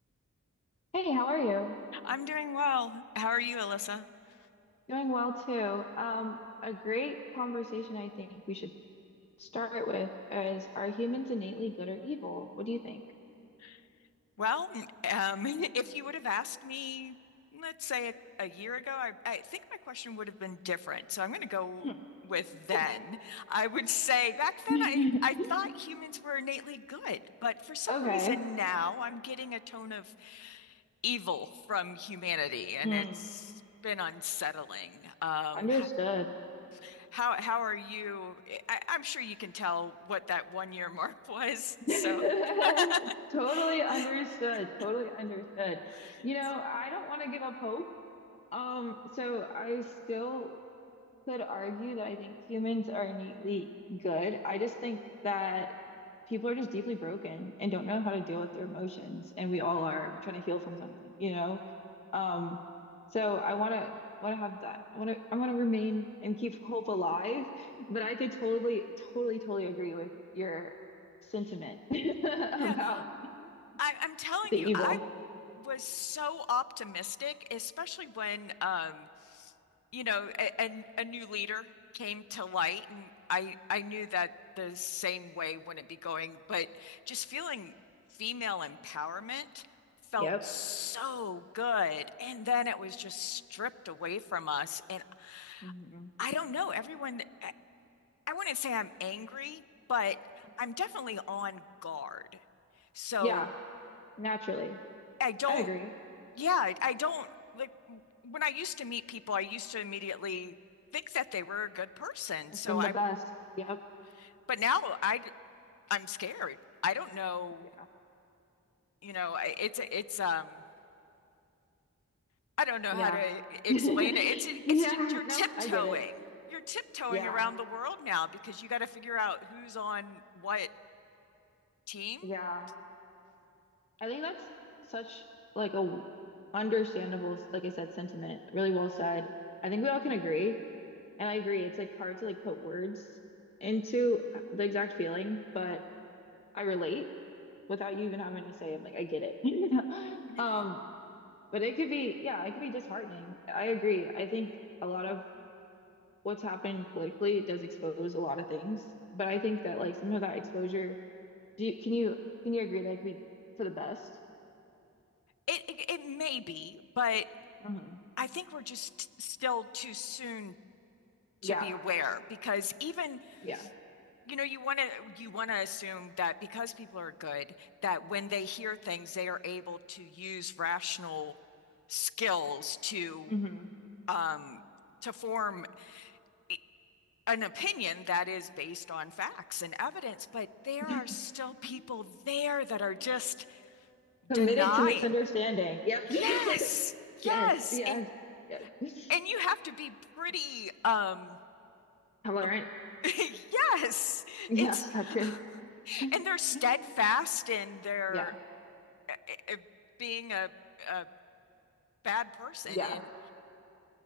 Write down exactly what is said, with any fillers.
Hey, how are you? I'm doing well. How are you, Alyssa? Doing well too. Um, a great conversation I think we should start with is, are humans innately good or evil? What do you think? Well, um, if you would have asked me, let's say a, a year ago, I, I think my question would have been different. So I'm going to go Hmm. with then. I would say back then I, I thought humans were innately good, but for some reason Okay. now I'm getting a tone of evil from humanity, and Hmm. it's been unsettling. Um, Understood. how how are you? I, I'm sure you can tell what that one year mark was. So. Totally understood. Totally understood. You know, I don't want to give up hope. Um, so I still could argue that I think humans are innately good. I just think that people are just deeply broken and don't know how to deal with their emotions, and we all are. We're trying to heal from something, you know? Um, so I want to want to have that. I want to I want to remain and keep hope alive, but I could totally totally totally agree with your sentiment Yeah, about I, I'm telling the you, I evil. was so optimistic, especially when, um, you know, a, a, a new leader came to light, and I I knew that the same way wouldn't be going, but just feeling female empowerment felt Yep. so good, and then it was just stripped away from us, and Mhm. I don't know, everyone. I, I wouldn't say I'm angry, but I'm definitely on guard. So Yeah, naturally. I I don't, agree. yeah, I, I don't like when I used to meet people, I used to immediately think that they were a good person. So Assume the I, best. Yep. but now I, I'm scared. I don't know, Yeah. you know, I- it's, it's, um, I don't know how Yeah. to explain it. It's, it's just Yeah, you're no, I get it. tiptoeing. You're tiptoeing around the Yeah. world now because you got to figure out who's on what team. Yeah. I think that's such like a understandable, like I said, sentiment. Really well said. I think we all can agree. And I agree, it's like hard to like put words into the exact feeling, but I relate without you even having to say it. Like I get it. Um, but it could be, yeah, it could be disheartening. I agree. I think a lot of what's happened politically does expose a lot of things, but I think that like some of that exposure, do you, can you can you agree that it could be for the best? It, it, it may be, but Hmm. I think we're just still too soon to be Yeah, aware because even, yeah, you know, you want to you want to assume that because people are good, that when they hear things, they are able to use rational skills to hmm um, to form an opinion that is based on facts and evidence. But there are still people there that are just committed to denying. misunderstanding. Yep. Yes, Yes, yes, and yes, yes. and you have to be pretty um Tolerant. yes, it's Yeah, gotcha. and they're steadfast in their Yeah, uh, uh, being a, a bad person, and yeah.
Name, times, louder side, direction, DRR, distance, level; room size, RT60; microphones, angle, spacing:
voice 1, 0.9-1.8 4.9-8.7 9.4-13.0 21.8-21.9 24.7-25.5 27.9-28.4 32.8-33.2 35.5-36.3 41.9-42.9 43.3-45.8 46.2-47.9 48.5-50.5 51.3-55.7 56.3-61.6 62.1-62.6 63.1-63.9 64.2-70.1 70.3-70.7 71.2-73.5 74.5-75.0 90.2-90.4 95.6-96.1 103.2-103.5 104.2-104.8 105.5-105.9 112.5-113.2 113.6-113.8 117.8-117.9 122.9-123.2 123.7-126.0 127.1-127.4 132.2-132.7 134.0-134.5 134.9-135.2 135.6-136.0 136.5-139.3 139.6-140.6 141.2-143.1 143.6-145.8 146.5-147.1 147.7-150.8 151.5-154.5 154.8-155.2 156.2-158.9 159.1-161.0 161.6-162.2 162.4-163.2 163.6-164.1 167.6-168.0 171.4-171.7 173.4-173.7 183.3-183.7 190.9-191.0 191.7-191.8 194.3-196.7 197.2-198.1 198.5-199.1 202.2-202.7 204.5-205.4 206.0-206.1 206.5-206.6 208.1-208.4 212.7-213.0, left 2 dB, 30° left, 7 dB, 0.7 m, -33 dB
voice 2, 2.0-4.1 13.6-13.8 14.4-17.2 17.5-18.1 18.4-19.6 19.9-21.9 22.2-30.7 31.0-33.0 33.3-33.5 33.8-35.9 36.8-41.7 42.0-42.2 42.6-43.1 43.5-44.1 46.0-46.1 72.5-72.8 73.8-75.0 75.6-79.1 79.3-79.5 79.9-84.3 84.6-87.7 88.2-89.6 90.1-95.7 96.2-97.5 98.3-99.6 99.9-100.2 100.6-102.2 102.9-103.5 105.2-105.7 106.4-107.3 107.5-110.5 110.9-112.9 114.2-115.3 115.9-116.6 116.8-117.7 119.0-120.6 122.6-124.6 124.9-126.1 126.5-130.7 131.9-132.3 150.3-150.4 165.5-167.2 168.2-170.5 171.4-173.6 174.3-181.3 181.9-183.3 184.1-184.6 185.0-186.1 187.3-193.6 194.3-195.1 196.1-196.9 197.2-198.0 198.6-198.7 199.1-201.4 202.4-202.5 203.0-204.7 205.1-205.4 205.9-208.3 209.1-209.6 210.0-210.5 210.8-211.1 212.0-213.0, left 7 dB, 85° left, 16 dB, 0.5 m, -34 dB
20.0 x 18.5 x 8.7 m, 2.7 s
head